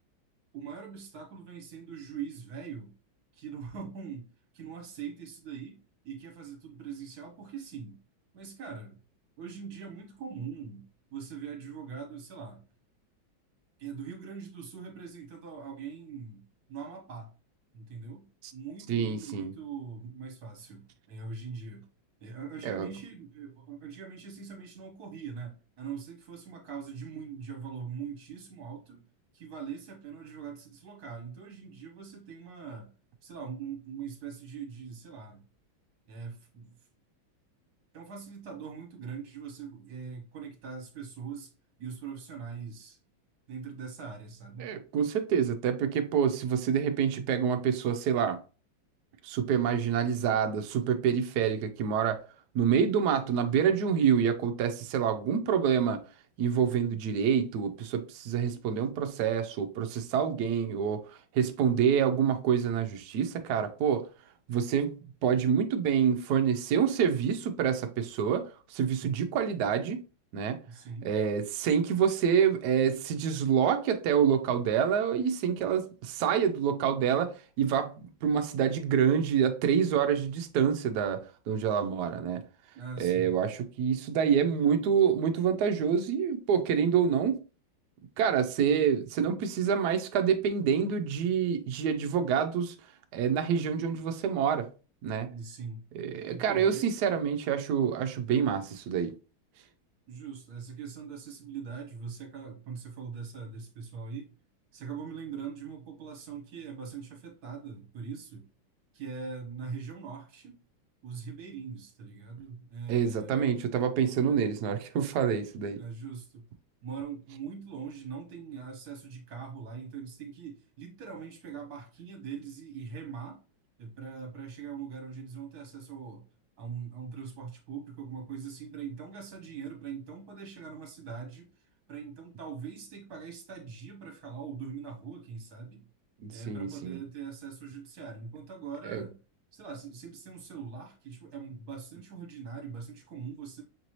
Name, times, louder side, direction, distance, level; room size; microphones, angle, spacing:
voice 1, 0.5-2.9 3.3-8.0 8.3-9.0 9.4-12.6 13.8-17.3 17.7-18.2 18.5-21.8 22.2-29.0 29.3-32.9 33.2-35.4 36.1-36.7 37.9-41.5 41.8-43.0 43.5-44.7 69.0-69.1 70.7-71.1 82.7-83.4 95.3-95.8 96.2-96.9 100.1-104.3 104.7-108.4 108.9-110.6 111.0-113.4 115.7-116.4 116.8-123.4 123.8-126.2 126.6-131.5 131.9-135.9 136.3-139.1 139.5-143.6, right 6 dB, 55° right, 1.5 m, -42 dB
voice 2, 18.9-19.5 22.6-22.9 44.6-48.4 49.2-52.2 52.5-56.0 56.4-64.1 64.5-70.0 70.3-70.6 71.0-82.4 83.0-87.4 88.2-92.7 93.1-94.7 95.0-95.3 95.9-99.1 112.9-115.8 136.2-137.0 138.8-139.1, right 7 dB, 70° right, 1.0 m, -27 dB
5.8 x 2.7 x 3.0 m
omnidirectional pair, 2.2 m